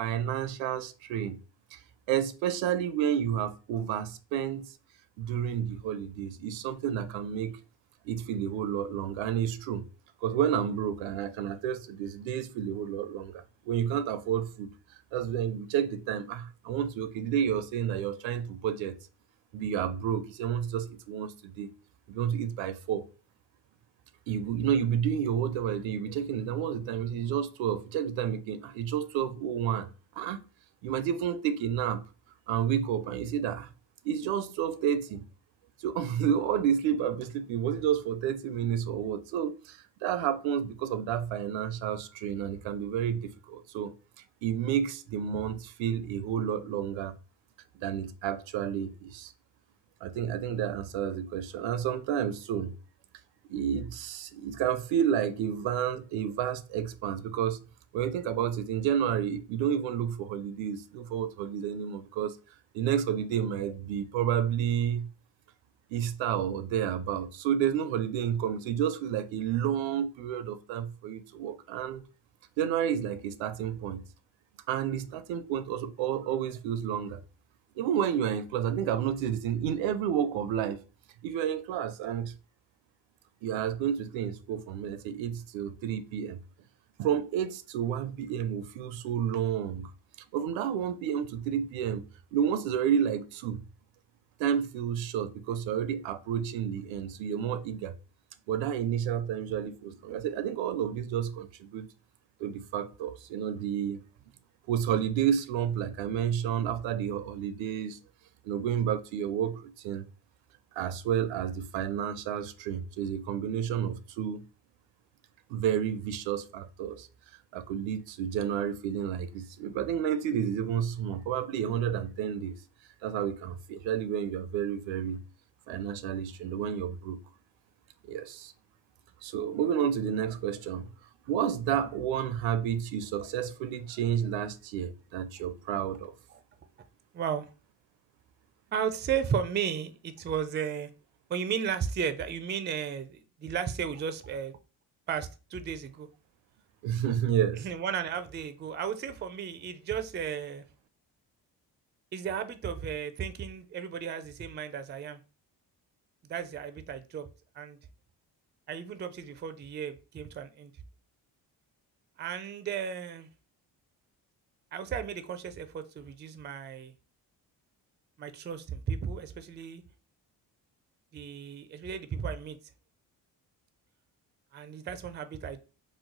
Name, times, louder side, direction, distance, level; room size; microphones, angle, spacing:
voice 1, 0.0-1.4 1.7-1.8 2.1-4.7 5.2-7.6 8.0-9.8 10.2-14.7 15.1-19.0 19.5-21.7 22.1-23.1 24.3-29.9 30.2-30.4 30.8-32.0 32.5-33.7 34.0-35.2 35.8-43.9 44.4-47.2 47.8-49.3 50.0-52.7 53.5-57.6 57.9-62.3 62.7-65.1 65.9-72.0 72.6-74.0 74.7-77.2 77.8-80.8 81.2-82.3 83.4-86.4 87.0-89.9 90.3-92.1 92.3-93.6 94.4-97.9 98.5-101.9 102.4-104.0 104.7-108.0 108.4-110.1 110.8-114.4 115.5-117.1 117.5-122.6 123.0-125.2 125.7-127.2 128.0-128.5 129.2-130.9 131.3-136.1 146.8-147.7, right 9 dB, 75° right, 0.5 m, -30 dB
voice 2, 137.1-137.5 138.7-140.9 141.3-144.6 145.1-146.1 147.6-150.6 152.1-155.2 156.3-157.3 157.6-157.8 158.7-160.7 162.2-163.3 164.7-166.9 168.2-169.8 171.1-172.6 174.5-175.6, right 7 dB, 25° right, 0.4 m, -34 dB
3.1 x 2.0 x 3.7 m
supercardioid pair, 65°, 46 cm